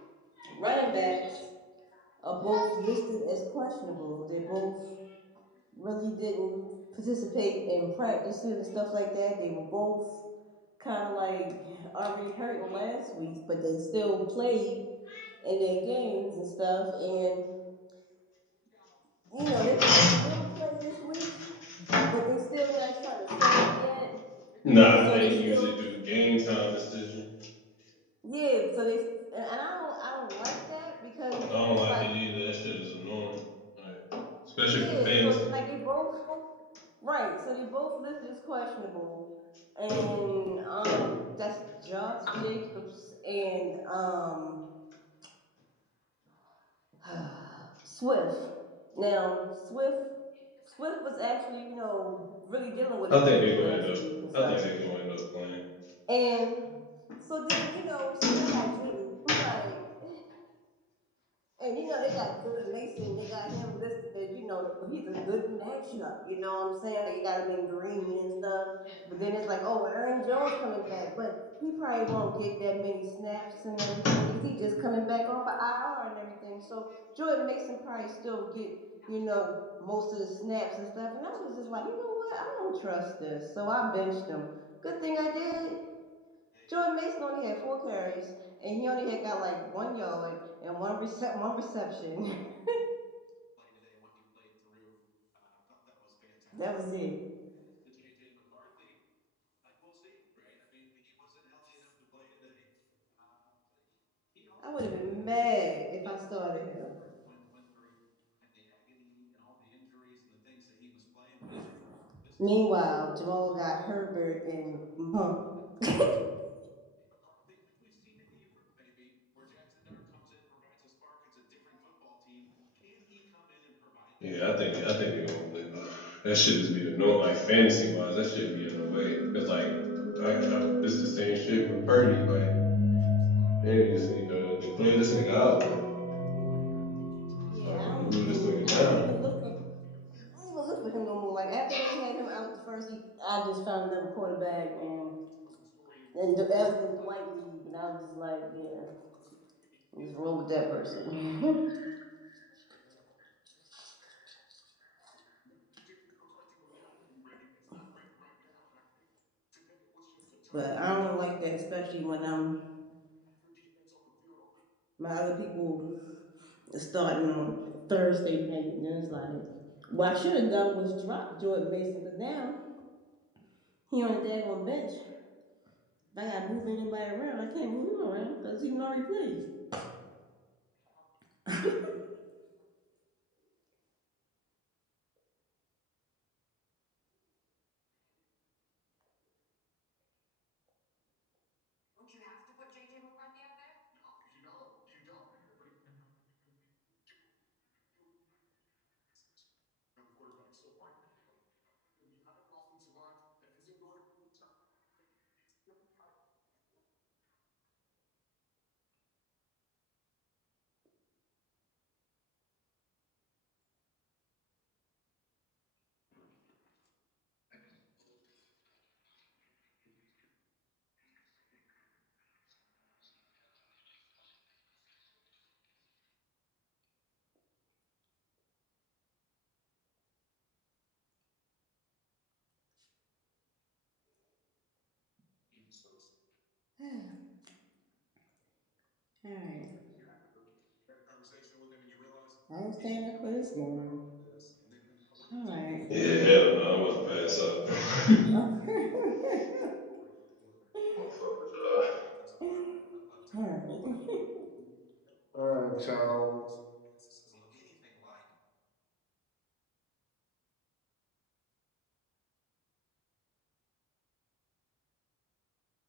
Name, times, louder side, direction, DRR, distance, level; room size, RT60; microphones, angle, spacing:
voice 1, 0.4-1.5 2.2-4.8 5.8-10.0 10.8-14.8 15.4-17.5 19.3-21.6 22.1-24.2 25.1-26.0 28.2-29.0 29.3-32.1 34.7-36.2 37.0-39.2 39.8-44.6 47.0-48.5 49.0-49.9 50.8-54.7 56.1-56.6 57.3-60.2 61.6-68.7 69.1-71.3 71.6-76.8 77.2-78.7 79.1-79.5 79.8-84.4 84.8-85.8 86.7-88.3 88.6-90.4 90.6-92.8 96.5-97.2 104.6-106.9 111.4-112.1 112.4-115.3 115.8-116.2 137.5-139.5 140.3-145.1 146.1-148.9 149.9-152.3 153.7-154.4 155.0-155.2 156.7-156.9 160.5-162.6 165.0-169.4 169.9-172.6 173.9-175.1 176.1-179.4 179.7-179.9 181.5-181.9 236.8-237.1 239.2-239.7 242.5-244.0 245.1-245.9 248.3-250.0 250.7-251.2 252.4-252.8 253.3-254.5, right 1 dB, 15° right, -1 dB, 0.4 m, -33 dB
voice 2, 19.5-20.1 21.1-22.1 23.3-23.7 24.6-27.5 30.4-30.6 31.3-33.4 33.8-34.2 34.6-35.4 39.9-40.1 40.8-41.1 42.3-42.4 53.1-54.0 54.3-55.6 57.5-57.6 58.2-58.6 59.3-59.4 62.1-62.2 63.0-63.6 65.1-65.2 70.4-70.5 73.8-74.2 124.2-132.5 133.6-135.8 137.6-139.0 141.7-141.9 245.9-248.3 251.0-252.0, left 2 dB, 55° left, -3 dB, 1.0 m, -27 dB
voice 3, 122.0-122.4 133.4-133.5 145.9-146.1 157.2-157.4 192.2-192.4 192.8-192.9 193.2-193.5 194.4-194.6 203.0-203.1 241.3-241.7 242.0-242.1 243.4-243.5 244.4-244.5 255.3-256.4 258.0-258.2, equal, 35° left, 1 dB, 0.7 m, -36 dB
sound 1, 128.3-140.2, left 3 dB, 5° left, 1.1 m, -32 dB
3.6 x 2.6 x 3.2 m, 1.4 s
cardioid pair, 90°, 30 cm